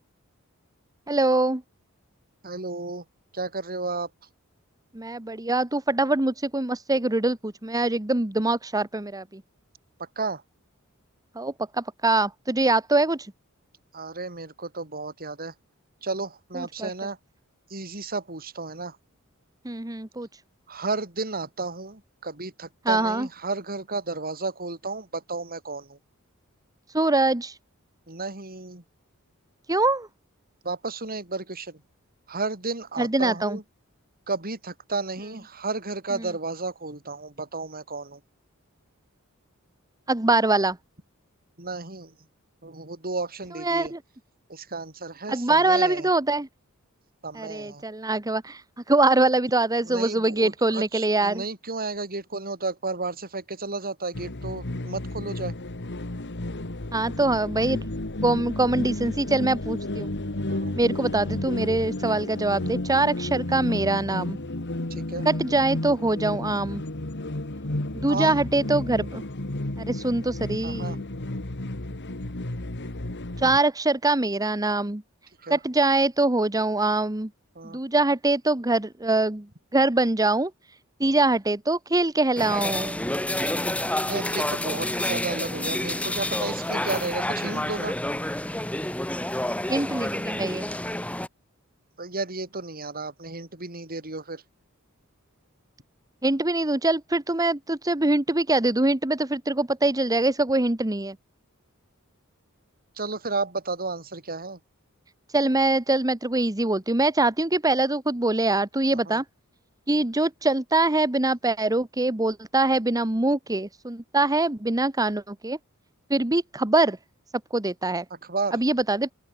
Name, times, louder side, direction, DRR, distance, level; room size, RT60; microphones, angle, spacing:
voice 1, 1.1-1.6 4.9-9.4 11.3-13.3 16.6-16.9 19.6-20.3 22.8-23.3 26.9-27.6 29.7-30.1 33.0-33.6 40.1-40.8 43.6-44.0 45.3-46.5 47.3-51.4 56.9-57.9 58.2-60.1 60.7-64.4 65.2-66.8 67.9-69.2 69.8-71.0 73.4-75.0 75.5-77.3 77.7-79.4 79.7-80.5 81.0-83.1 89.7-90.7 96.2-101.1 105.3-109.2 109.9-115.6 116.1-117.0 117.5-118.0 118.5-119.1, right 2 dB, 15° right, 1.3 m, -23 dB
voice 2, 2.4-3.0 3.3-4.1 10.0-10.4 13.9-15.5 16.0-17.2 17.7-19.0 20.7-26.0 28.1-28.8 30.6-31.8 32.3-33.6 34.3-38.2 41.6-42.1 42.6-43.9 44.5-46.1 47.2-47.8 49.9-55.5 60.5-60.8 64.9-65.3 68.1-68.4 70.6-71.0 75.4-75.6 77.6-77.8 81.0-81.2 84.0-87.9 92.0-94.4 103.0-104.6 109.1-109.2 118.2-118.6, right 3 dB, 45° right, 7.1 m, -32 dB
sound 1, 54.1-73.6, left 1 dB, 55° left, 2.0 m, -32 dB
sound 2, 82.4-91.3, left 1 dB, 5° left, 1.8 m, -29 dB
open air
head